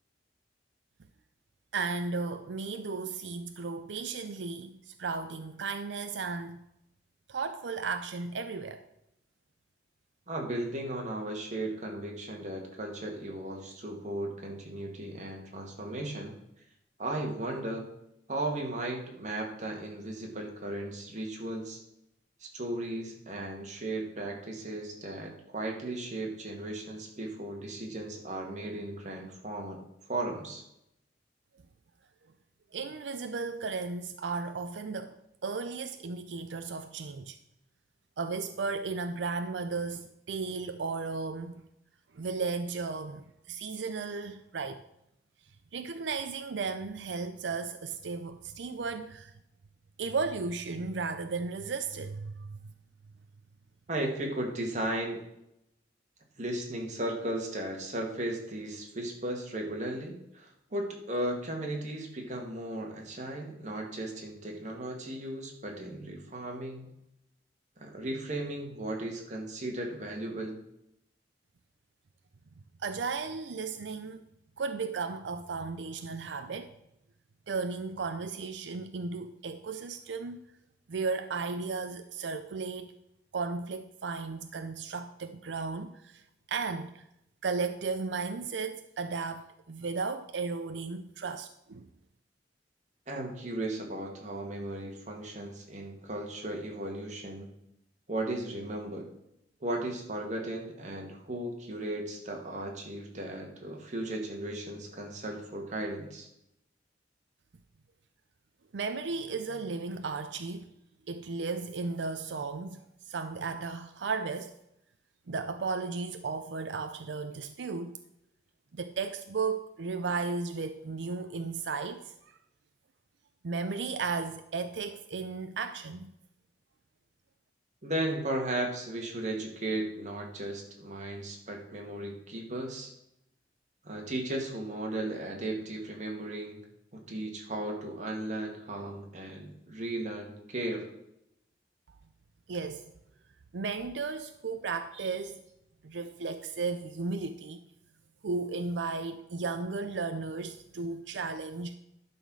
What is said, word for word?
And uh, may those seeds grow patiently, sprouting kindness and thoughtful action everywhere. Uh, building on our shared conviction that culture evolves through both continuity and transformation, I wonder how we might map the invisible currents, rituals, stories, and shared practices that quietly shape generations before decisions are made in grand form- forums. Invisible currents are often the earliest indicators of change. A whisper in a grandmother's tale or a village um, seasonal rite. Recognizing them helps us stev- steward evolution rather than resist it. Uh, If we could design listening circles that surface these whispers regularly, would uh, communities become more agile, not just in technology use, but in reforming, uh, reframing what is considered valuable? Agile listening could become a foundational habit, turning conversation into ecosystem where ideas circulate, conflict finds constructive ground, and collective mindsets adapt without eroding trust. I'm curious about how memory functions in culture evolution. What is remembered? What is forgotten? And who curates the archive that uh, future generations consult for guidance? Memory is a living archive. It lives in the songs sung at a harvest, the apologies offered after a dispute, the textbook revised with new insights, memory as ethics in action. Then perhaps we should educate not just minds but memory keepers, uh, teachers who model adaptive remembering, who teach how to unlearn harm and relearn care. Yes, mentors who practice reflexive humility, who invite younger learners to challenge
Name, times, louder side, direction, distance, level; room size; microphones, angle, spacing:
voice 1, 1.7-6.6 7.3-8.8 32.7-35.2 35.4-37.4 38.2-41.6 42.1-44.8 45.7-49.3 50.0-52.6 72.8-74.2 74.6-76.8 77.5-80.4 80.9-83.0 83.3-86.2 86.5-87.0 87.4-91.9 108.7-110.7 111.1-114.5 115.3-118.0 118.7-122.1 123.4-126.1 142.5-142.8 143.5-145.4 145.8-147.6 148.2-151.8, right 4 dB, 90° right, 0.5 m, -35 dB
voice 2, 10.3-16.3 17.0-17.9 18.3-21.8 22.4-29.8 30.1-30.6 53.9-55.2 56.4-66.9 67.8-70.6 93.1-97.5 98.1-99.1 99.6-106.3 127.8-132.9 133.8-136.6 136.9-140.9, right 1 dB, 40° right, 1.8 m, -36 dB
11.5 x 4.3 x 6.2 m
head